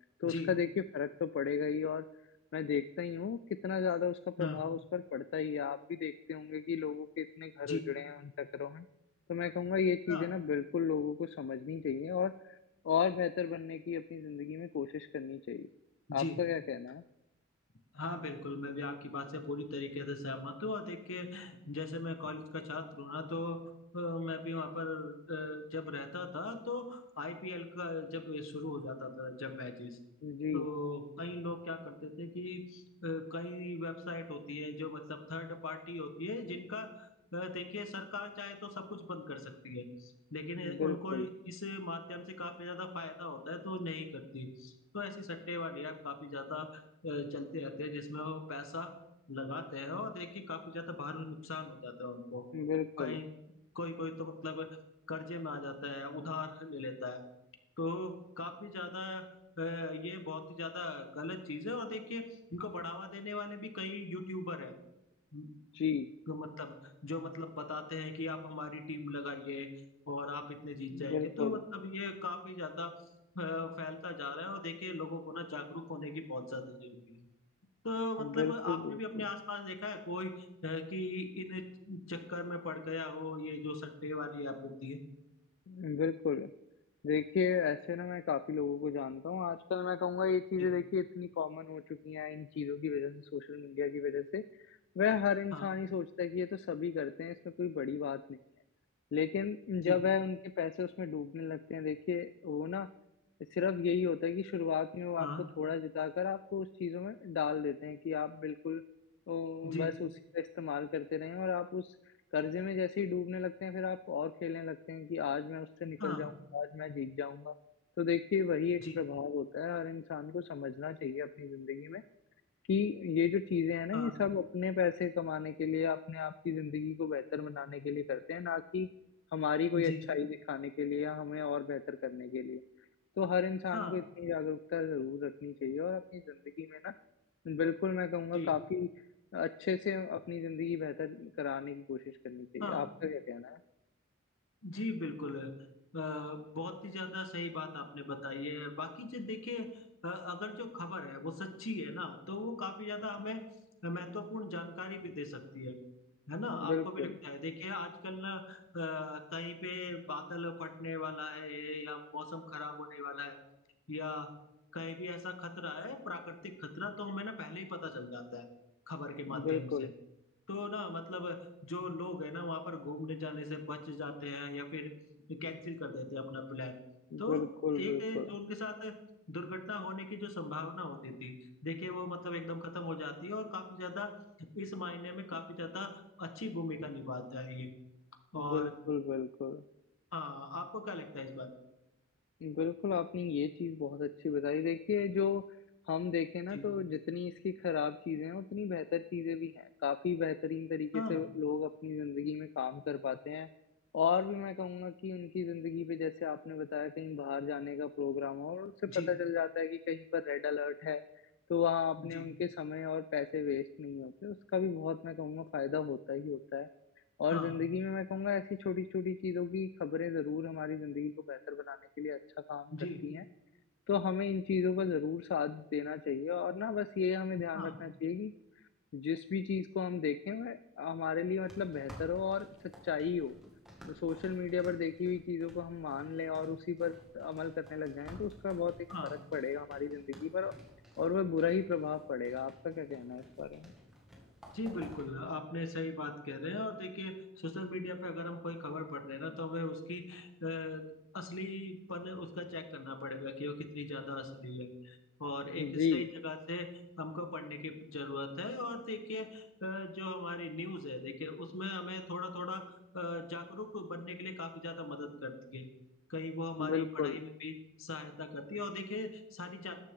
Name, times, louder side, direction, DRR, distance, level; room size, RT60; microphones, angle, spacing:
voice 1, 0.2-2.0 2.5-8.9 9.3-12.6 12.8-15.7 16.1-17.0 30.2-30.7 40.6-41.3 52.5-53.2 65.7-66.1 70.9-71.6 78.2-79.3 85.7-86.5 87.0-98.4 99.1-102.9 103.5-105.3 105.6-108.8 109.3-111.9 112.3-117.5 118.0-122.0 122.7-128.9 129.3-132.6 133.2-136.9 137.4-138.9 139.3-143.6 156.6-157.2 169.3-169.9 177.1-178.3 188.3-189.6 192.4-195.4 195.9-203.5 203.9-208.7 209.1-211.0 211.5-216.7 217.2-222.2 222.5-222.7 223.0-223.2 223.9-228.3 228.9-232.5 232.8-233.3 233.8-238.7 239.0-240.5 241.0-243.7 255.6-256.1 266.6-267.2, left 7 dB, 60° left, 14 dB, 0.3 m, -34 dB
voice 2, 16.1-16.4 17.9-23.6 23.9-30.0 30.5-48.9 49.3-52.4 53.0-53.3 53.7-54.7 55.1-57.2 57.8-59.3 59.6-64.7 65.3-65.5 66.3-66.7 67.0-69.7 70.1-72.9 73.3-77.3 77.8-85.0 90.6-90.7 95.5-95.7 99.8-100.0 105.2-105.4 109.6-109.9 116.0-116.3 118.8-119.0 123.9-124.1 129.7-130.0 133.7-134.0 138.3-138.5 142.6-142.9 144.6-145.5 145.9-153.4 153.8-155.8 156.3-163.4 163.9-164.3 164.7-168.4 168.9-169.9 170.5-174.9 175.3-176.8 177.2-177.5 177.7-179.0 179.3-181.3 181.6-184.1 184.5-187.7 188.3-188.7 190.1-191.5 196.5-196.6 200.9-201.2 208.9-209.1 212.0-212.2 217.3-217.6 222.7-223.0 227.5-227.7 238.9-239.1 244.5-250.8 251.1-262.6 262.9-265.7 266.1-269.8, left 3 dB, 85° left, 8 dB, 1.3 m, -40 dB
Steps - walk, 231.4-245.1, equal, ahead, 2.0 m, -54 dB
13.0 x 9.6 x 3.8 m, 0.90 s
head